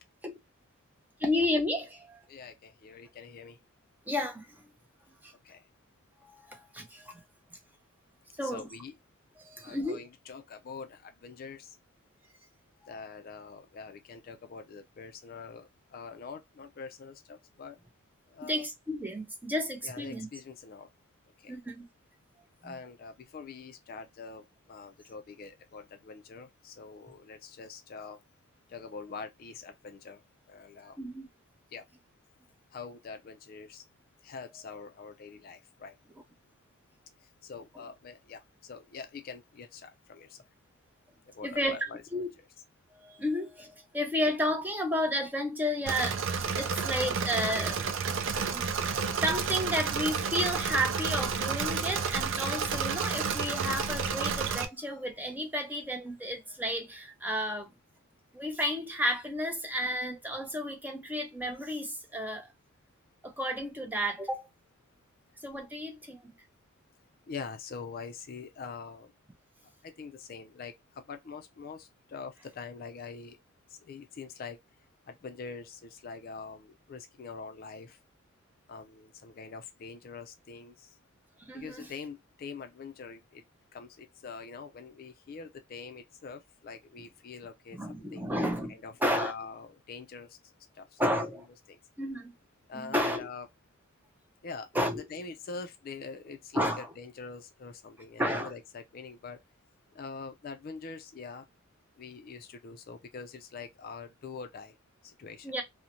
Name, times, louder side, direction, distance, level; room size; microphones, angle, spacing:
voice 1, 1.2-2.2 4.1-4.7 5.2-5.3 6.2-7.2 7.5-7.6 8.4-8.7 9.4-10.0 18.4-20.3 21.5-21.8 22.6-22.7 31.0-31.3 41.4-41.8 42.1-42.3 42.9-47.8 48.3-57.7 58.3-62.5 63.2-64.5 65.4-66.3 81.4-81.9 87.7-88.7 89.0-89.3 91.0-91.5 92.0-92.3 92.7-93.3 94.7-95.0 96.5-96.9 98.2-98.5 105.4-105.6, equal, 10° right, 0.5 m, -32 dB
voice 2, 2.3-3.6 5.4-5.6 8.4-8.9 9.6-11.7 12.9-17.8 18.3-18.7 19.8-20.9 21.4-21.5 22.6-28.2 28.7-30.2 30.5-31.0 31.7-31.8 32.7-33.8 34.2-36.0 37.4-40.4 41.3-42.3 67.3-69.1 69.8-73.4 73.7-74.6 75.1-78.0 78.7-80.7 81.5-83.4 83.7-88.3 88.7-90.4 90.8-91.0 91.7-91.8 92.7-93.5 94.4-94.7 95.1-99.4 99.9-101.4 102.0-104.7 105.0-105.5, left 5 dB, 45° left, 0.4 m, -44 dB
Engine / Mechanisms, 45.9-54.6, right 5 dB, 65° right, 0.4 m, -31 dB
2.6 x 2.1 x 2.8 m
head